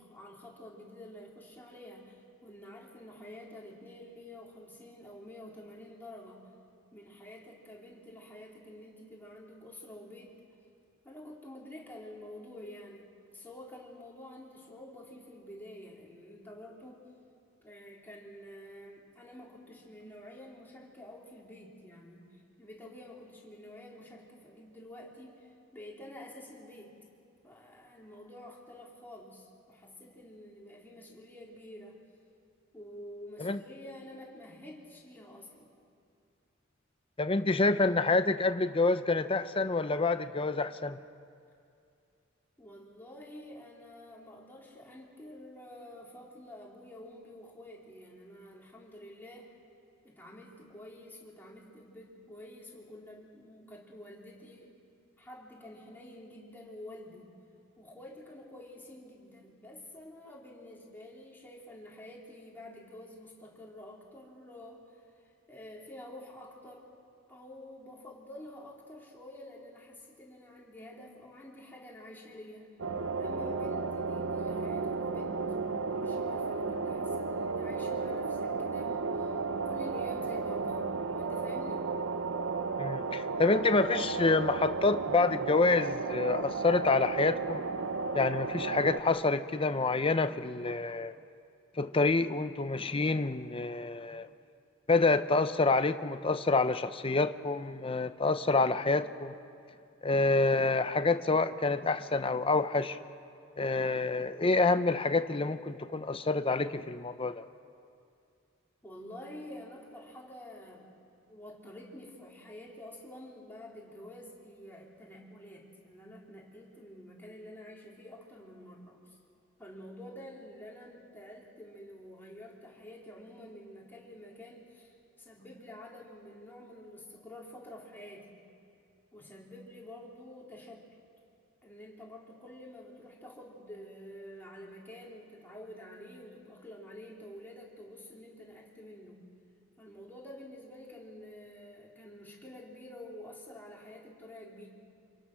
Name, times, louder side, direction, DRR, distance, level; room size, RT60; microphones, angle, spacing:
voice 1, 0.0-6.5 6.9-10.4 11.0-17.1 17.6-27.0 27.4-32.0 32.7-35.7 42.6-49.5 50.0-54.7 55.2-57.3 57.8-66.9 67.3-72.7 73.2-75.6 75.8-79.3 79.6-81.9 108.8-110.9 111.3-119.2 119.6-128.4 129.1-131.1 131.6-139.3 139.8-144.7, left 1 dB, 10° left, -4 dB, 4.0 m, -49 dB
voice 2, 37.2-41.0 82.8-87.6 88.1-91.2 91.8-94.3 94.9-99.3 100.0-103.0 103.6-107.4, left 3 dB, 25° left, 10 dB, 0.6 m, -27 dB
sound 1, 72.8-89.0, right 4 dB, 75° right, 0.9 m, -34 dB
27.5 x 26.0 x 6.3 m, 2.4 s
head